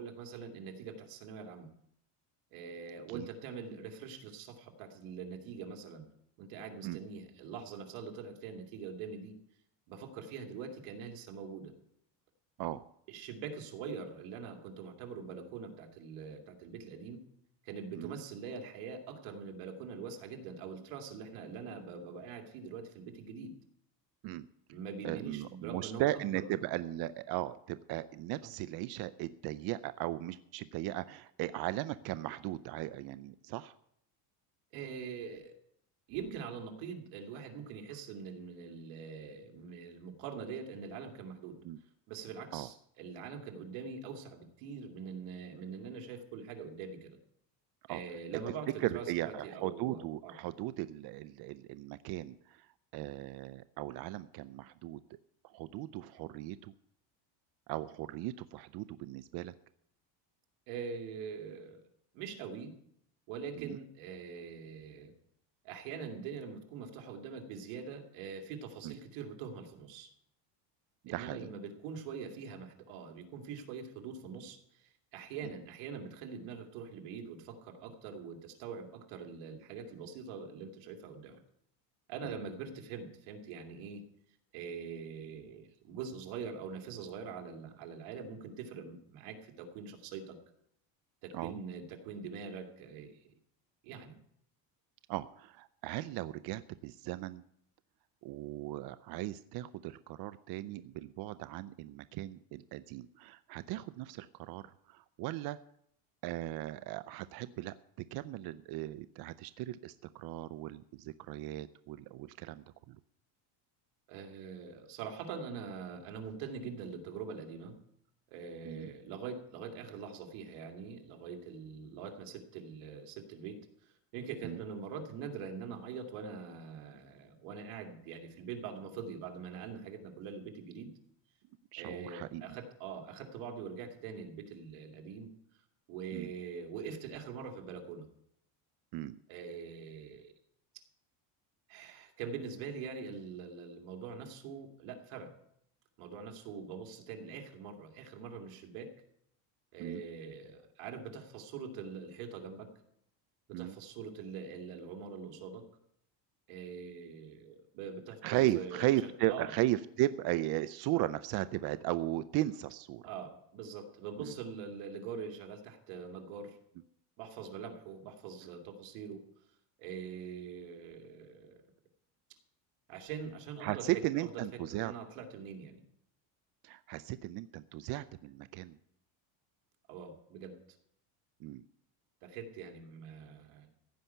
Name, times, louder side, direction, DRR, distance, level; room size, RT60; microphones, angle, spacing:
voice 1, 0.0-1.7 2.5-6.0 6.4-9.3 9.9-11.7 13.1-17.2 17.6-23.5 24.7-26.8 34.7-35.5 36.1-41.6 42.1-47.2 47.9-50.3 60.7-61.8 62.1-62.7 63.3-65.1 65.6-70.1 71.1-81.4 82.1-84.0 84.5-90.4 91.2-93.3 93.8-94.1 114.1-117.8 118.3-130.9 131.8-135.3 135.9-138.1 139.3-140.3 141.7-145.3 146.0-148.9 149.7-152.7 153.5-155.7 156.5-158.8 159.3-159.5 161.0-161.1 163.0-166.6 167.2-169.2 169.8-171.5 172.9-173.9 174.1-174.3 174.7-175.8 179.9-180.6 182.2-183.7, right 6 dB, 75° right, 3 dB, 2.5 m, -44 dB
voice 2, 25.0-33.7 41.6-41.8 42.5-42.7 47.9-48.0 48.8-52.7 52.9-55.0 55.5-56.7 57.7-59.5 63.6-63.8 68.8-69.0 71.0-71.5 75.4-75.5 82.3-82.4 91.3-91.6 95.1-97.4 98.2-105.6 106.2-107.7 108.1-113.0 118.7-118.9 124.4-124.6 131.7-132.4 136.1-136.3 138.9-139.2 149.8-150.0 153.5-153.7 158.2-163.0 164.2-164.3 173.6-174.9 176.6-178.8 181.4-181.6, right 15 dB, 50° right, 13 dB, 0.5 m, -36 dB
15.5 x 5.7 x 9.2 m, 0.72 s
cardioid pair, 135°, 49 cm